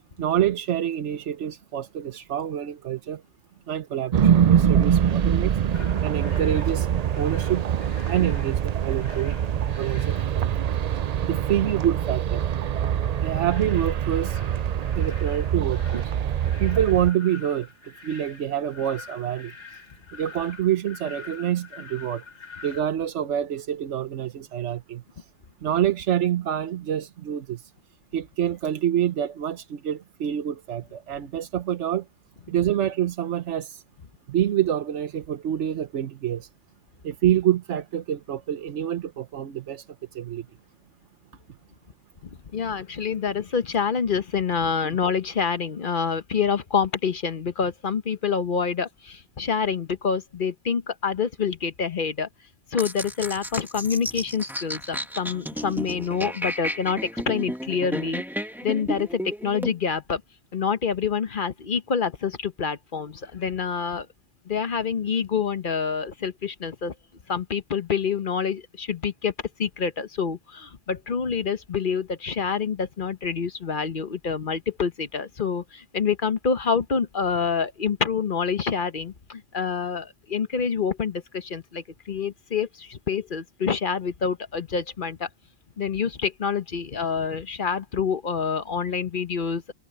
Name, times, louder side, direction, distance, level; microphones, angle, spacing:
voice 1, 0.2-3.2 3.7-5.6 6.0-6.9 7.1-7.6 8.0-9.4 9.8-10.6 11.2-12.4 13.2-14.4 14.9-16.1 16.6-19.8 20.1-22.2 22.6-25.2 25.6-27.7 28.1-32.0 32.5-33.8 34.3-36.5 37.0-39.9 40.1-40.5 44.8-44.9, right 10 dB, 90° right, 1.2 m, -27 dB
Mystical Cavern, 4.1-17.1, right 9 dB, 55° right, 0.4 m, -24 dB
sound 1, 5.7-22.8, left 4 dB, 80° left, 3.8 m, -47 dB
voice 2, 42.2-52.3 52.7-58.2 58.6-60.2 60.5-64.1 64.5-66.9 67.3-69.3 69.6-85.3 85.8-89.7, left 6 dB, 50° left, 1.1 m, -27 dB
sound 2, 52.8-59.7, equal, ahead, 1.3 m, -32 dB
omnidirectional pair, 1.2 m